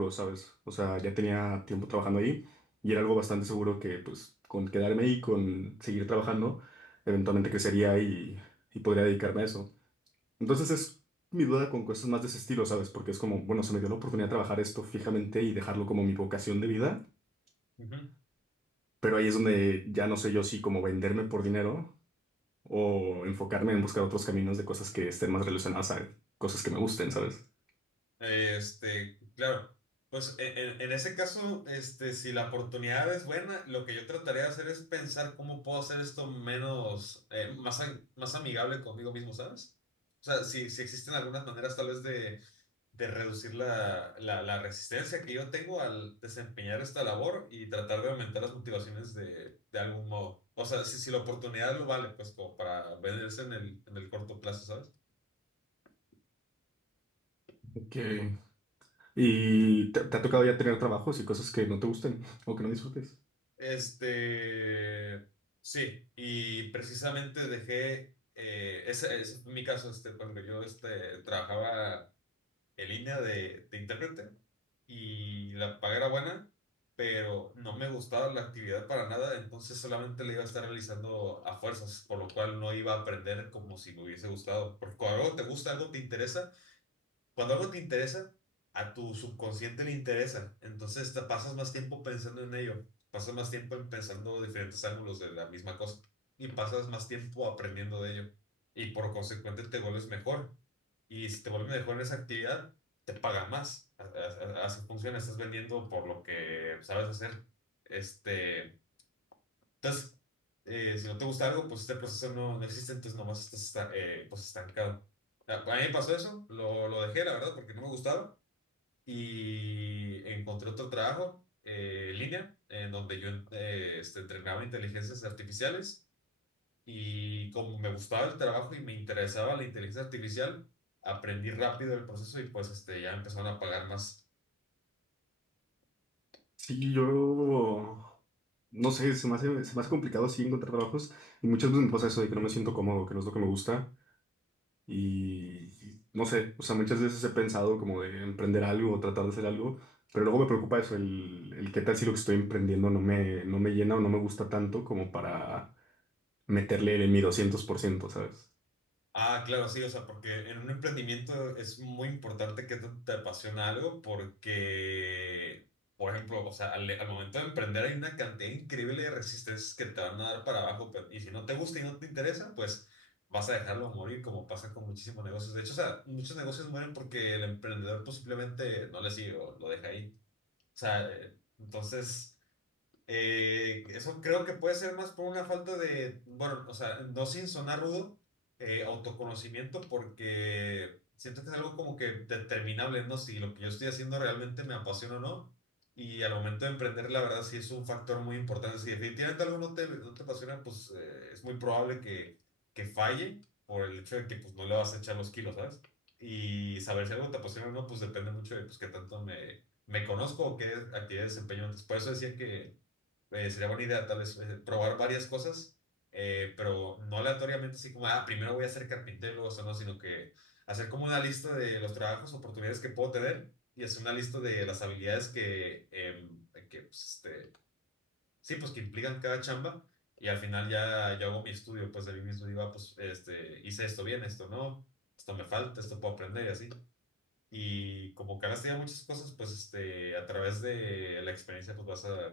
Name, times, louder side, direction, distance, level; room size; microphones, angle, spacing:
voice 1, 0.0-2.4 2.8-8.5 8.7-9.7 10.4-10.9 11.3-17.1 19.0-21.9 22.7-26.1 26.4-27.4 57.9-58.3 59.2-63.1 136.7-138.1 138.7-143.8 144.9-149.8 150.1-155.6 156.5-158.4, right 1 dB, 5° right, 1.0 m, -30 dB
voice 2, 17.8-18.1 28.2-29.1 29.4-29.7 30.1-39.7 40.2-42.5 43.0-54.9 63.6-65.2 65.6-68.1 68.4-72.0 72.8-74.3 74.9-76.4 77.0-86.7 87.4-88.3 88.7-92.8 93.1-96.0 96.4-98.3 98.8-100.5 101.1-102.7 103.1-107.4 107.9-108.7 109.8-110.1 110.7-115.0 115.5-118.3 119.1-121.4 121.6-126.0 126.9-130.6 131.0-134.1 159.1-165.6 166.0-180.1 180.8-181.3 181.6-182.3 183.1-188.1 188.6-195.5 196.0-202.3 202.8-203.4 203.7-205.8 206.2-209.5 209.9-212.7 213.3-215.7 216.1-223.5 223.8-227.5 228.4-229.8 230.2-234.8 235.3-236.8 237.5-242.3, left 2 dB, 75° left, 1.4 m, -36 dB
7.0 x 2.7 x 5.4 m
head